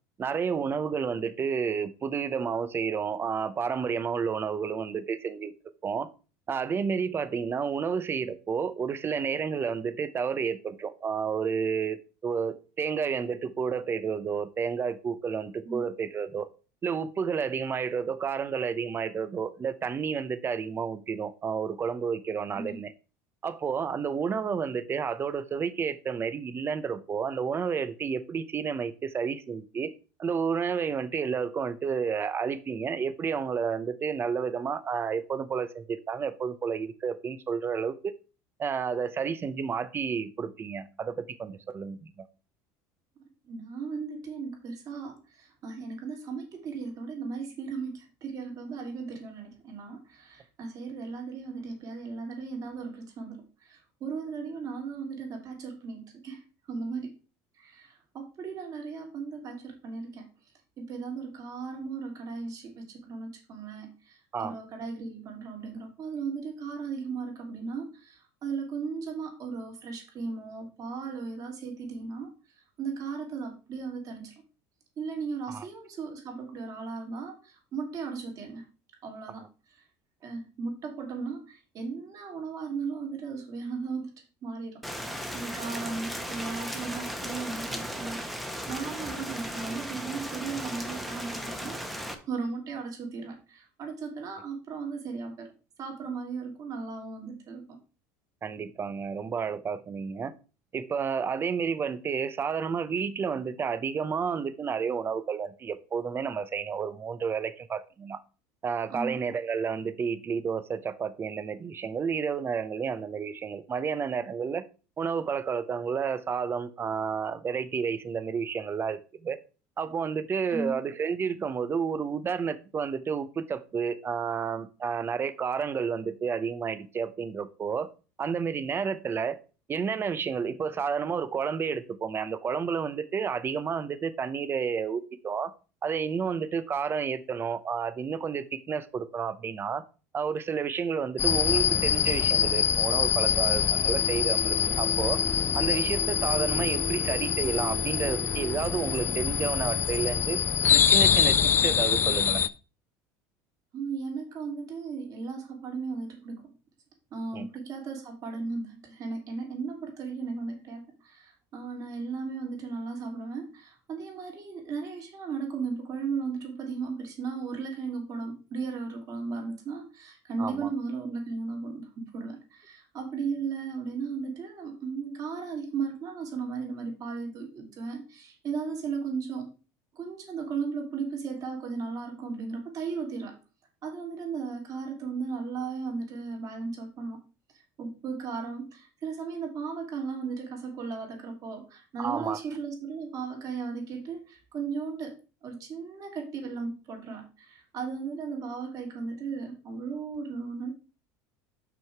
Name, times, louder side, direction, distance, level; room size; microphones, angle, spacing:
voice 1, 0.2-5.5 5.8-6.1 6.5-16.5 16.8-22.9 23.4-29.9 30.2-38.1 38.6-42.3 64.3-64.6 75.5-75.6 98.4-100.3 100.7-108.2 108.6-114.6 115.0-119.4 119.8-127.9 128.2-129.4 129.7-135.5 135.8-139.8 140.1-145.2 145.5-150.4 150.7-152.4 157.3-157.5 170.4-170.7 192.0-192.4, right 6 dB, 25° right, 0.7 m, -31 dB
voice 2, 43.5-57.1 57.6-60.3 60.8-72.3 72.8-74.3 75.0-78.6 79.0-79.4 80.2-84.1 84.4-95.5 95.8-97.8 108.9-109.2 120.5-120.8 153.7-156.5 157.1-179.5 179.9-183.4 183.8-187.2 187.8-195.1 195.4-200.7, right 5 dB, 45° right, 2.8 m, -36 dB
Rain, 84.8-92.1, equal, ahead, 1.1 m, -36 dB
sound 1, 141.2-152.5, left 8 dB, 30° left, 0.4 m, -25 dB
sound 2, 144.0-149.0, left 3 dB, 55° left, 1.8 m, -40 dB
6.0 x 5.6 x 4.6 m
supercardioid pair, 120°, 9 cm